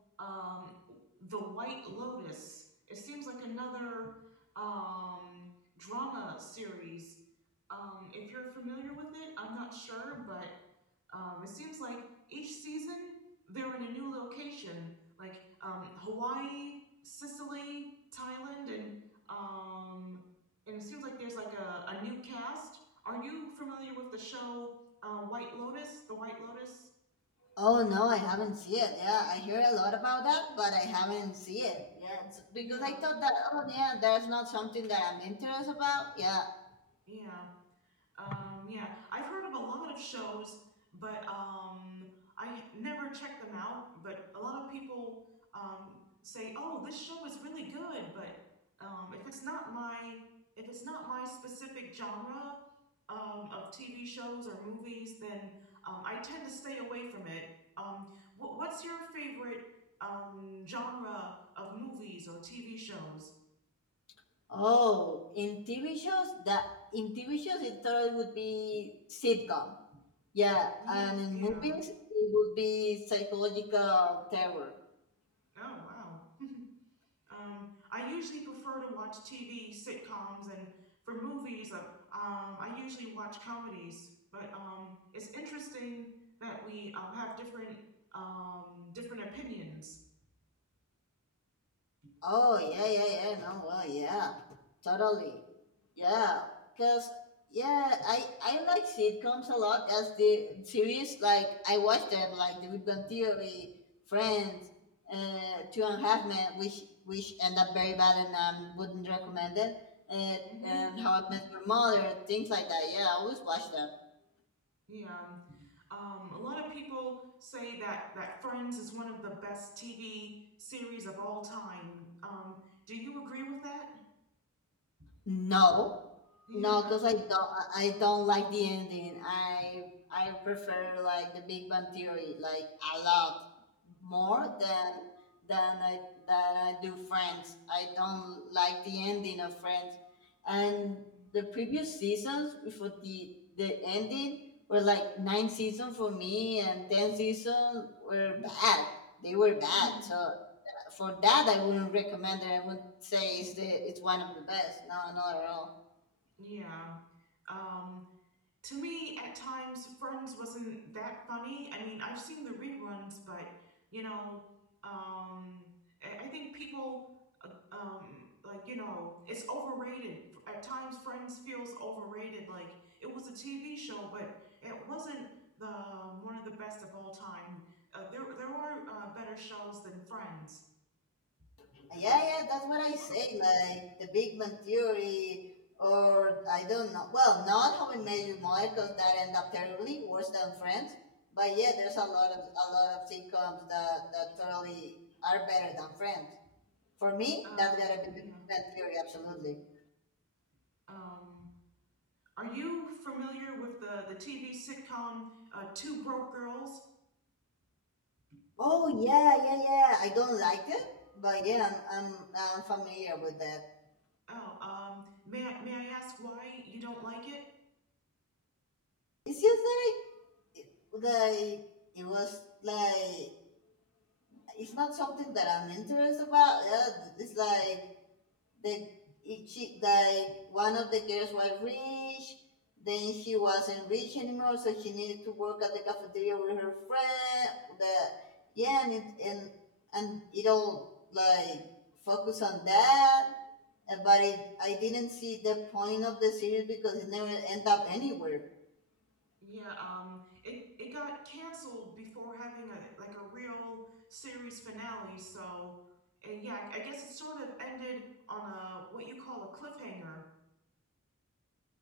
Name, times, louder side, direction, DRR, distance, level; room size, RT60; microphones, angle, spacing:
voice 1, 0.2-4.1 4.5-5.5 5.8-7.1 7.7-10.5 11.1-12.0 12.3-13.1 13.5-14.9 15.2-15.3 15.6-16.8 17.0-17.9 18.1-18.9 19.3-20.2 20.7-22.7 23.0-24.7 25.0-26.9 32.6-33.0 37.1-37.5 38.1-40.6 40.9-42.1 42.4-45.2 45.5-46.0 46.2-48.3 48.8-50.2 50.6-52.6 53.1-57.5 57.8-59.6 60.0-63.3 68.7-68.8 70.8-71.7 75.5-76.6 77.3-80.7 81.1-86.1 86.4-87.8 88.1-90.0 92.0-92.1 110.5-110.9 114.9-120.3 120.6-122.5 122.9-123.9 126.5-127.1 134.3-134.5 141.0-141.3 149.6-150.1 156.4-157.0 157.4-158.0 158.6-163.5 163.9-164.4 164.8-165.7 166.0-167.0 167.4-175.3 175.6-177.6 177.9-180.6 191.7-192.0 197.4-198.4 200.9-201.5 202.4-206.8 208.3-208.4 214.3-217.4 249.4-253.8 254.1-255.7 256.2-260.2, right 1 dB, 70° right, -1 dB, 5.4 m, -43 dB
voice 2, 27.6-36.5 64.5-66.7 66.9-69.7 70.3-74.7 92.2-94.4 94.8-95.4 96.0-96.5 96.8-97.1 97.5-103.7 104.1-104.6 105.1-109.7 110.1-113.9 125.3-125.9 126.5-133.4 133.9-135.0 135.4-136.0 136.3-137.4 137.7-139.9 140.4-141.0 141.3-143.3 143.6-144.3 144.7-148.9 149.2-150.3 150.6-155.7 181.9-185.4 185.8-190.9 191.3-194.9 195.2-196.3 197.0-198.1 198.5-199.6 208.6-210.9 211.1-213.6 219.3-220.0 220.5-220.6 220.9-221.6 221.9-222.4 222.6-223.3 224.5-227.8 228.6-228.8 229.2-232.3 232.8-238.1 238.6-239.5 239.9-240.8 241.1-241.6 242.1-243.3 243.9-248.4, left 3 dB, 80° left, 4 dB, 1.2 m, -31 dB
17.5 x 14.0 x 2.9 m, 0.82 s
head